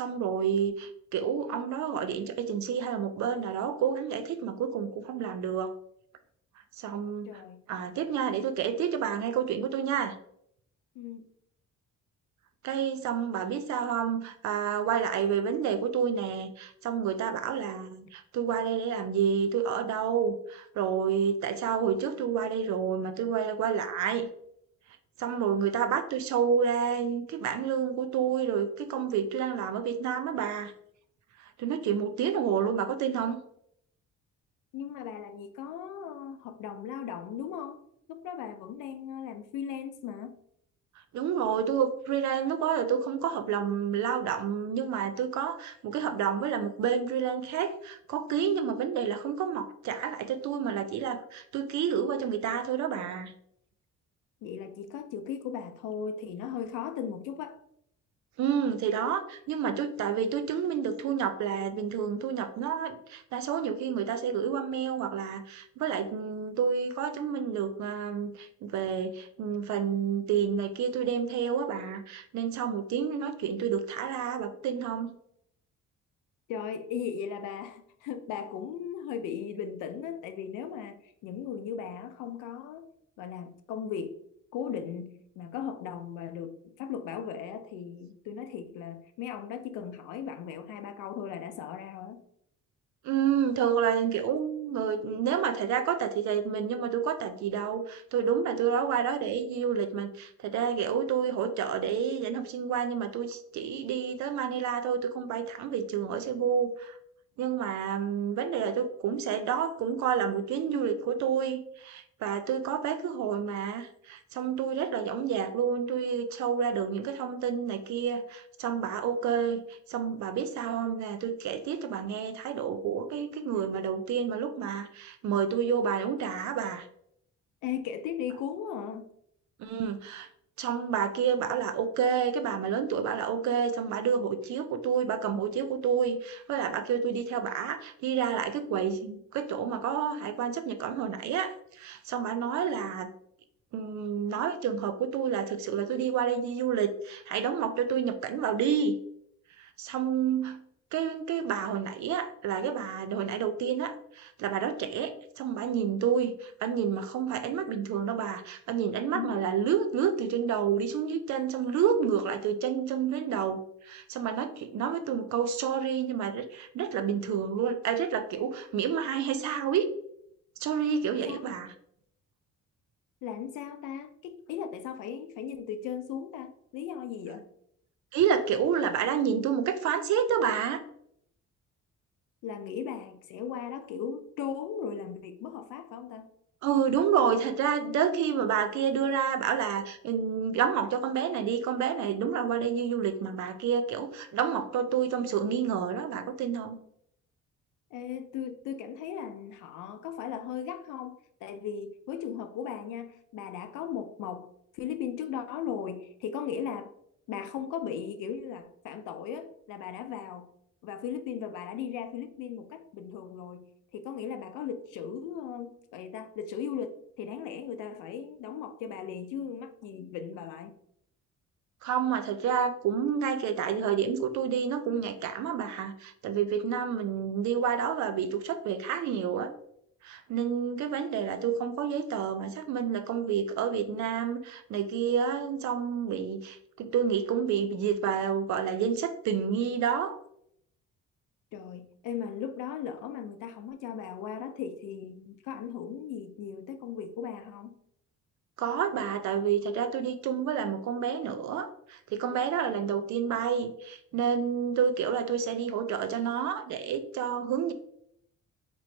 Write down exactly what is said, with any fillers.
Xong rồi, kiểu, ông đó gọi điện cho agency hay là một bên nào đó cố gắng giải thích mà cuối cùng cũng không làm được. Xong, Rồi. à, tiếp nha, để tôi kể tiếp cho bà nghe câu chuyện của tôi nha. Ừ. Cái xong bà biết sao không? À, quay lại về vấn đề của tôi nè. Xong người ta bảo là tôi qua đây để làm gì, tôi ở đâu, rồi tại sao hồi trước tôi qua đây rồi mà tôi quay quay lại. Xong rồi người ta bắt tôi show ra cái bảng lương của tôi rồi cái công việc tôi đang làm ở Việt Nam á bà. Tôi nói chuyện một tiếng đồng hồ luôn, bà có tin không? Nhưng mà bà làm gì có ờ, hợp đồng lao động đúng không? Lúc đó bà vẫn đang ờ, làm freelance mà. Đúng rồi, tôi freelance lúc đó là tôi không có hợp đồng lao động nhưng mà tôi có một cái hợp đồng với là một bên freelance khác có ký, nhưng mà vấn đề là không có mọc trả lại cho tôi mà là chỉ là tôi ký gửi qua cho người ta thôi đó bà. Vậy là chỉ có chữ ký của bà thôi thì nó hơi khó tin một chút á. Ừ thì đó, nhưng mà tôi tại vì tôi chứng minh được thu nhập là bình thường thu nhập nó đa số nhiều khi người ta sẽ gửi qua mail, hoặc là với lại ừ, tôi có chứng minh được à, về ừ, phần tiền này kia tôi đem theo á bà, nên sau một tiếng nói chuyện tôi được thả ra, bà có tin không? Trời, y vậy là bà bà cũng hơi bị bình tĩnh á, tại vì nếu mà những người như bà á, không có gọi là công việc cố định mà có hợp đồng và được pháp luật bảo vệ á, thì tôi nói thiệt là mấy ông đó chỉ cần hỏi vặn vẹo hai ba câu thôi là đã sợ ra rồi á. Ừm, thường là, kiểu, người nếu mà thật ra có tật thì tùy mình, nhưng mà tôi có tật gì đâu. Tôi đúng là tôi đó qua đó để đi du lịch mà, thật ra, kiểu, tôi hỗ trợ để dẫn học sinh qua nhưng mà tôi chỉ đi tới Manila thôi, tôi không bay thẳng về trường ở Cebu. Nhưng mà ừm, vấn đề là tôi cũng sẽ đó cũng coi là một chuyến du lịch của tôi và tôi có vé khứ hồi mà. Xong tôi rất là dõng dạc luôn, tôi show ra được những cái thông tin này kia, xong bà ok. Xong bà biết sao không, là tôi kể tiếp cho bà nghe thái độ của cái cái người mà đầu tiên mà lúc mà mời tôi vô bà uống trà á bà. Ê, kể tiếp đi cuốn quá à. Ừm, xong bà kia bảo là ok, cái bà mà lớn tuổi bảo là ok, xong bà đưa hộ chiếu của tôi, bà cầm hộ chiếu của tôi, với lại bà kêu tôi đi theo bà đi ra lại cái quầy, cái chỗ mà có hải quan xuất nhập cảnh hồi nãy á. Xong bà nói là ừm, nói cái trường hợp của tôi là thực sự là tôi đi qua đây đi du lịch, hãy đóng mộc cho tôi nhập cảnh vào đi. Xong cái cái bà hồi nãy á, là cái bà hồi nãy đầu tiên á, là bà đó trẻ, xong bà nhìn tôi, bà nhìn mà không phải ánh mắt bình thường đâu bà, bà nhìn ánh mắt mà là lướt lướt từ trên đầu đi xuống dưới chân, xong lướt ngược lại từ chân xong đến đầu. Xong bà nói chuyện nói với tôi một câu sorry nhưng mà rất, rất là bình thường luôn, à, rất là kiểu mỉa mai hay sao ý, sorry kiểu vậy á bà. Là làm sao ta? Cái ý là tại sao phải phải nhìn từ trên xuống ta? Lý do gì vậy? Ý là kiểu là bà đang nhìn tôi một cách phán xét đó bà. Là nghĩ bà sẽ qua đó kiểu trốn rồi làm việc bất hợp pháp phải không ta? Ừ đúng rồi, thật ra tới khi mà bà kia đưa ra bảo là ừm, đóng mộc cho con bé này đi, con bé này đúng là qua đây như du lịch mà bà kia kiểu đóng mộc cho tôi trong sự nghi ngờ đó, bà có tin không? Ê, tôi tôi cảm thấy là họ có phải là hơi gắt không? Tại vì với trường hợp của bà nha, bà đã có một mộc Philippines trước đó rồi thì có nghĩa là bà không có bị kiểu như là phạm tội á, là bà đã vào vào Philippines và bà đã đi ra Philippines một cách bình thường rồi thì có nghĩa là bà có lịch sử ờ, gọi gì ta, lịch sử du lịch thì đáng lẽ người ta phải đóng mộc cho bà liền chứ mắc gì vịnh bà lại. Không, mà thật ra cũng ngay kể tại thời điểm của tôi đi nó cũng nhạy cảm á bà, tại vì Việt Nam mình đi qua đó và bị trục xuất về khá nhiều á. Nên cái vấn đề là tôi không có giấy tờ mà xác minh là công việc ở Việt Nam này kia á, xong bị tôi nghĩ cũng bị, bị liệt vào gọi là danh sách tình nghi đó. Trời, ê mà lúc đó lỡ mà người ta không có cho bà qua đó thì thì có ảnh hưởng gì nhiều tới công việc của bà không? Có bà, tại vì thật ra tôi đi chung với lại một con bé nữa, thì con bé đó là lần đầu tiên bay, nên tôi kiểu là tôi sẽ đi hỗ trợ cho nó để cho hướng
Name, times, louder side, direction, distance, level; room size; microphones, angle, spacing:
voice 1, 0.0-5.7 6.8-7.4 7.7-10.2 12.6-24.3 25.2-30.7 31.4-33.4 41.1-53.3 58.4-75.1 93.0-107.0 107.4-126.9 129.6-130.3 130.6-143.1 143.7-149.0 149.6-150.6 150.9-169.9 170.6-171.7 178.1-180.8 186.6-196.8 221.8-229.5 230.0-240.2 248.6-257.7, right 8 dB, 70° right, 0.5 m, -29 dB
voice 2, 7.2-7.6 11.0-11.3 34.7-37.8 38.1-40.3 54.4-57.6 76.5-82.8 83.2-84.1 84.5-92.2 127.6-129.1 159.1-159.4 171.3-171.6 173.2-177.4 182.4-186.3 197.9-206.9 207.3-210.5 210.8-220.7 241.5-247.7, left 8 dB, 85° left, 0.5 m, -37 dB
4.2 x 3.1 x 2.6 m
cardioid pair, 90°, 30 cm